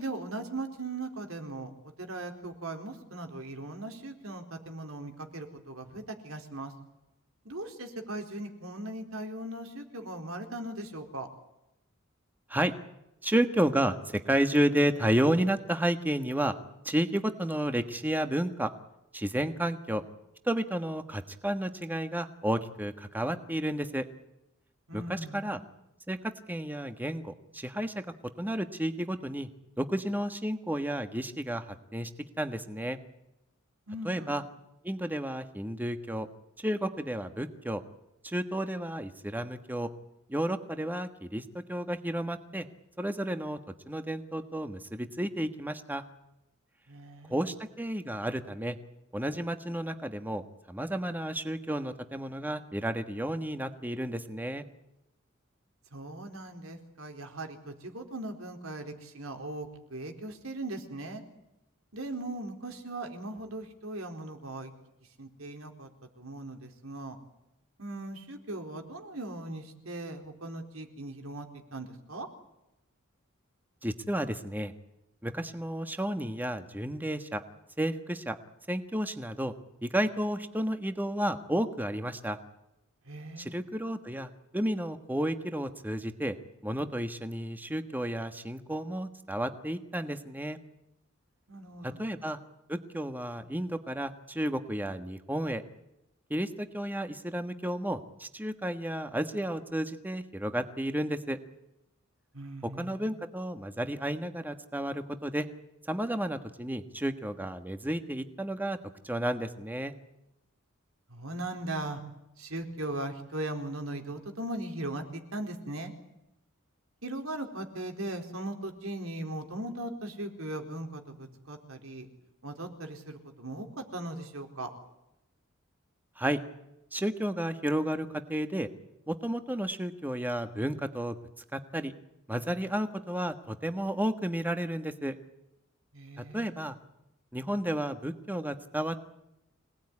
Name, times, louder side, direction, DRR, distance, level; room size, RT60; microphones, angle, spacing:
voice 1, 0.0-1.7 2.0-6.7 7.4-11.3 24.9-25.6 33.9-34.3 46.9-47.4 55.9-61.2 61.9-64.7 65.2-65.9 66.2-67.2 67.8-72.3 83.1-83.5 91.5-92.1 102.3-103.2 111.1-112.0 112.4-115.9 117.0-122.1 122.4-124.7 135.9-136.5, right 2 dB, 90° right, 5 dB, 4.2 m, -39 dB
voice 2, 13.2-16.5 16.8-18.7 19.1-20.0 20.4-24.1 24.9-25.6 26.1-28.0 28.4-29.5 29.8-32.1 32.4-33.0 34.0-34.4 34.8-36.3 36.6-37.8 38.2-39.9 40.3-42.7 43.0-43.6 43.9-46.0 47.3-48.8 49.1-54.6 73.8-74.7 75.2-77.4 77.8-78.4 78.7-79.5 79.8-82.4 83.4-86.3 86.6-90.6 91.8-92.4 92.7-95.6 96.3-101.4 102.6-105.5 105.9-108.8 109.0-109.9 126.2-126.4 126.9-128.7 129.1-131.1 131.5-131.9 132.3-135.2 136.3-136.8 137.3-138.9, right 1 dB, 10° right, 8 dB, 1.4 m, -32 dB
26.0 x 19.0 x 9.8 m, 0.86 s
head